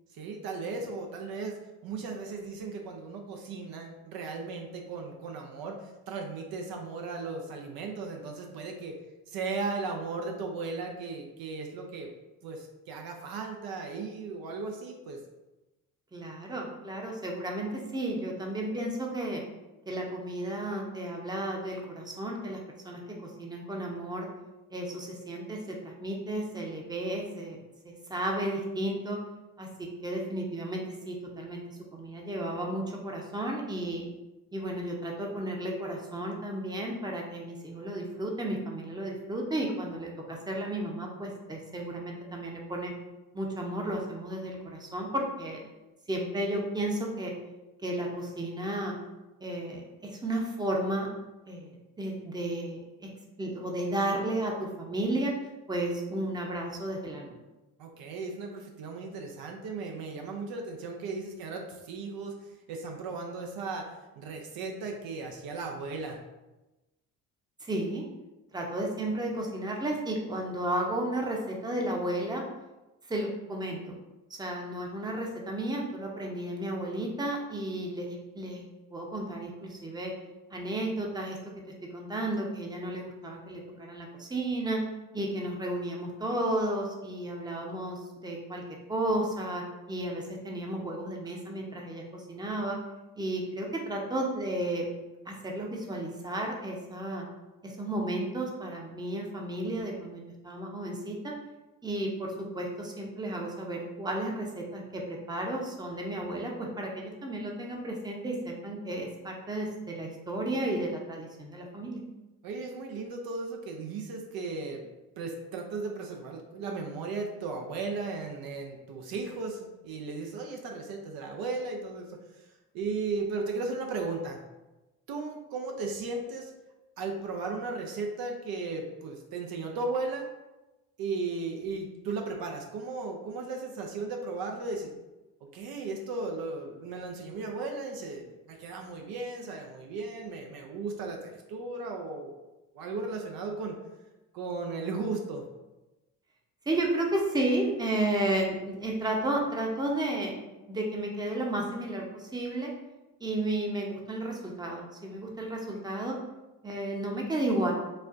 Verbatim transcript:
Sí, tal vez, o tal vez muchas veces dicen que cuando uno cocina realmente con, con amor, transmite ese amor a los alimentos, entonces puede que sea el amor de tu abuela que, que es lo que, pues, que haga falta ahí o algo así, pues. Claro, claro, seguramente sí. Yo también pienso que, que la comida te habla del corazón, de las personas que cocinan con amor, eso se siente, se transmite, se le ve, se, se sabe distinto. Así que definitivamente sí, totalmente. Su comida llevaba mucho corazón y, y bueno, yo trato de ponerle corazón también para que mis hijos lo disfruten, mi familia lo disfrute y cuando le toca hacerle a mi mamá, pues eh, seguramente también le pone mucho amor, lo hacemos desde el corazón porque siempre yo pienso que, que la cocina eh, es una forma eh, de, de expli- o de darle a tu familia pues un abrazo desde el alma. Ok, es una perspectiva muy interesante. Me, me llama mucho la atención que dices que ahora tus hijos están probando esa receta que hacía la abuela. Sí, trato de siempre de cocinarles y cuando hago una receta de la abuela, se los comento. O sea, no es una receta mía, esto lo aprendí de mi abuelita y les, les puedo contar inclusive anécdotas, esto que te estoy contando, que a ella no le gustaba que le tocaran la cocina y que nos reuníamos todos y hablábamos de cualquier cosa y a veces teníamos juegos de mesa mientras ella cocinaba y creo que trato de hacerlos visualizar esa esos momentos para mí en familia de cuando yo estaba más jovencita y por supuesto siempre les hago saber cuáles recetas que preparo son de mi abuela, pues para que ellos también lo tengan presente y sepan que es parte de, de la historia y de la tradición de la familia. Oye, es muy lindo todo eso que dices, que pres- tratas de preservar la memoria de tu abuela en, en tus hijos y le dices, oye, esta receta es de la abuela y todo eso. Y, pero te quiero hacer una pregunta. ¿Tú cómo te sientes al probar una receta que pues te enseñó tu abuela y, y tú la preparas? ¿Cómo, cómo es la sensación de probarla y decir, ok, esto lo- me lo enseñó mi abuela y se, me queda muy bien, sabe muy bien, me, me gusta la textura o, o algo relacionado con, con el gusto? Sí, yo creo que sí. Eh, eh, trato, trato de, de que me quede lo más similar posible y mi- me gusta el resultado. Si me gusta el resultado, eh, no me queda igual,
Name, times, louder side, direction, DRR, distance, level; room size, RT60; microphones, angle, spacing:
voice 1, 0.1-1.6 1.8-9.0 9.3-12.1 12.4-15.2 57.8-62.3 62.7-63.9 64.2-66.2 112.4-114.9 115.2-122.5 122.7-124.4 125.1-126.5 127.0-130.2 131.0-134.9 135.5-142.3 142.7-143.8 144.3-145.4, right 3 dB, 60° right, 2 dB, 0.6 m, -36 dB
voice 2, 16.1-19.4 19.9-24.3 24.7-27.6 27.8-29.2 29.6-31.6 31.9-34.1 34.5-42.9 43.3-45.6 46.1-47.3 47.8-49.0 49.4-51.1 51.5-53.1 53.4-55.3 55.7-57.3 67.6-68.1 68.5-72.4 73.1-74.0 74.3-78.6 78.9-80.1 80.5-81.4 81.9-84.8 85.1-88.6 88.9-92.8 93.2-94.9 95.3-97.2 97.6-101.3 101.8-112.0 146.7-150.3 150.7-152.7 153.2-156.2 156.6-157.7, right 1 dB, 10° right, 0 dB, 0.7 m, -33 dB
4.1 x 2.2 x 2.5 m, 1.0 s
hypercardioid pair, 55°, 41 cm